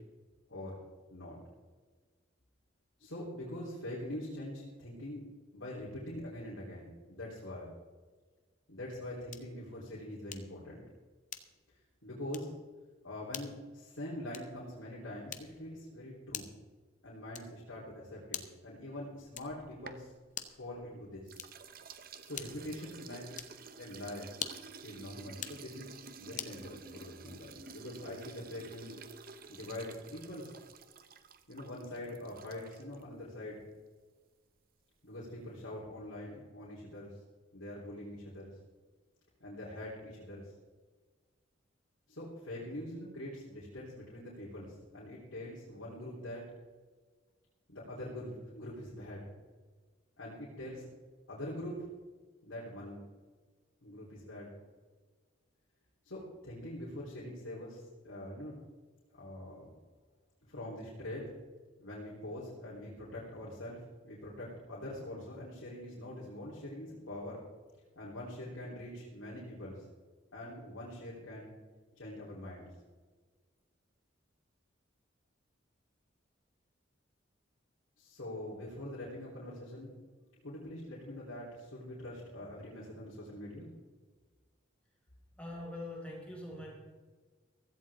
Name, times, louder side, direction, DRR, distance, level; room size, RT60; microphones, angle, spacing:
voice 1, 3.0-5.2 5.5-7.7 8.7-10.8 12.0-12.5 13.0-16.5 17.0-20.1 20.6-21.3 22.2-23.3 23.8-24.3 24.8-30.6 31.5-33.6 35.0-37.1 37.5-38.5 39.4-40.5 42.1-46.5 47.7-49.3 50.2-50.9 51.3-51.9 52.4-53.0 53.8-54.5 56.0-58.5 59.1-59.7 60.5-61.3 61.8-67.4 68.0-69.9 70.3-71.5 72.0-72.7 78.0-79.9 80.4-83.7, left 1 dB, 90° left, -6 dB, 3.9 m, -44 dB
sound 1, 9.3-9.6 10.3-10.6 11.3-11.7 12.3-12.6 13.3-13.6 14.3-14.6 15.3-15.7 16.3-16.7 17.3-17.7 18.3-18.7 19.3-19.7 20.3-20.7 21.3-21.7 22.3-22.7 23.3-23.6 24.3-24.8 25.3-25.6 26.4-26.6, left 9 dB, 40° left, 1.1 m, -44 dB
sound 2, 19.3-20.9 21.3-33.0, right 4 dB, 45° right, 1.0 m, -51 dB
voice 2, 85.4-86.8, left 1 dB, 5° left, -4 dB, 5.4 m, -43 dB
16.0 x 15.5 x 3.7 m, 1.4 s
head